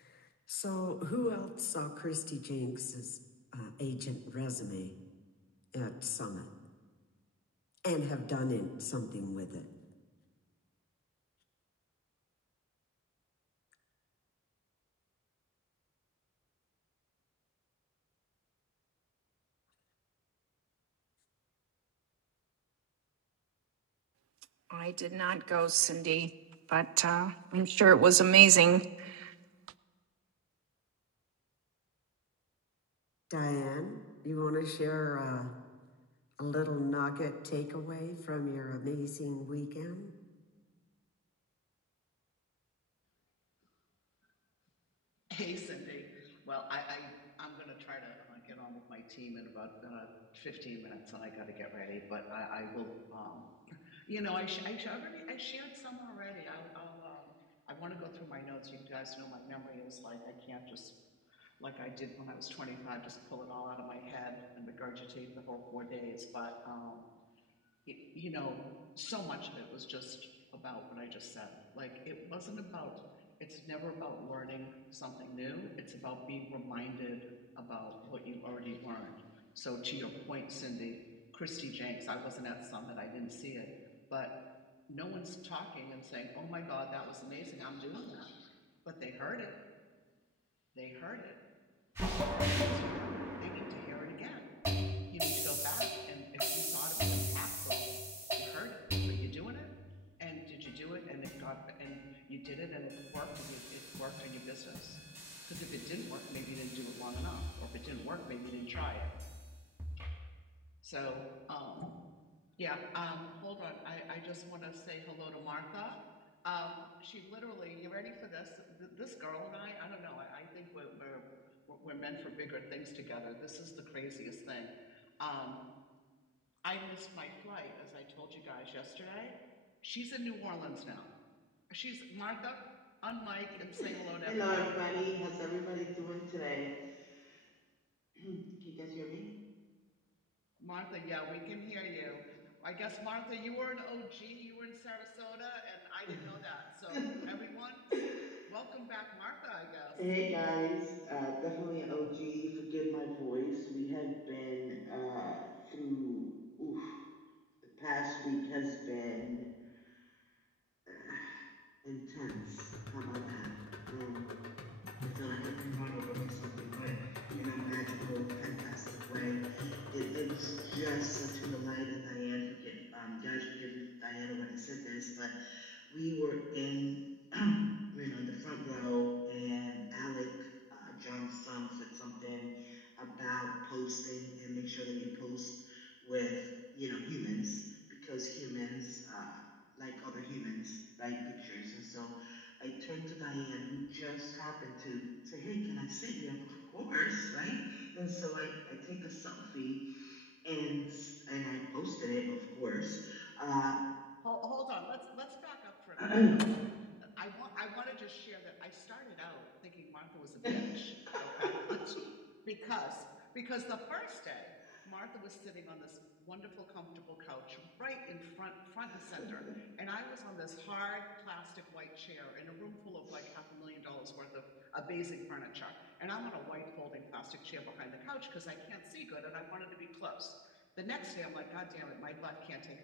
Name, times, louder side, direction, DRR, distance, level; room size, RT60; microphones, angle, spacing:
voice 1, 0.0-3.2 3.5-4.9 5.7-6.5 7.8-9.7 33.3-35.5 36.4-40.1, left 2 dB, 45° left, 8 dB, 0.8 m, -37 dB
voice 2, 24.7-26.3 26.7-29.3, right 10 dB, 75° right, 19 dB, 0.3 m, -26 dB
voice 3, 45.3-47.1 47.4-50.1 50.3-57.3 57.7-60.9 61.4-67.0 67.9-68.6 69.0-72.9 73.5-77.2 77.6-81.0 81.3-83.7 84.1-84.3 84.9-88.5 88.9-89.6 90.7-91.4 92.1-94.4 95.1-97.9 98.4-99.7 100.2-105.0 105.5-109.1 110.8-111.9 112.6-116.0 116.4-121.2 121.7-125.6 126.6-129.3 129.8-131.1 131.7-132.6 133.0-134.7 140.6-147.8 148.5-149.9 204.2-206.2 207.0-210.9 211.2-211.9 212.5-214.5 214.9-232.8, left 3 dB, 65° left, 2 dB, 1.8 m, -45 dB
sound 1, 92.0-95.9 96.4-98.6 98.9-99.4 100.7-100.8 101.2-101.3 101.9-102.0 102.5-102.6 102.9-104.4 104.7-107.9 108.5-108.6 108.7-109.3 109.8-110.1, equal, 15° right, 2.7 m, -38 dB
voice 4, 133.8-137.4 138.1-139.4 146.1-146.3 146.9-147.4 147.9-148.5 149.9-157.0 157.8-159.5 159.8-160.0 160.9-161.5 161.8-163.5 163.9-164.4 165.0-189.4 189.7-203.9 206.0-206.4 210.4-210.8 211.1-212.0 214.7-214.8 218.8-219.6 223.1-223.3, left 1 dB, 20° left, -5 dB, 4.2 m, -40 dB
sound 2, 162.3-171.8, left 1 dB, 85° left, 1.6 m, -45 dB
22.5 x 15.0 x 3.0 m, 1.4 s
head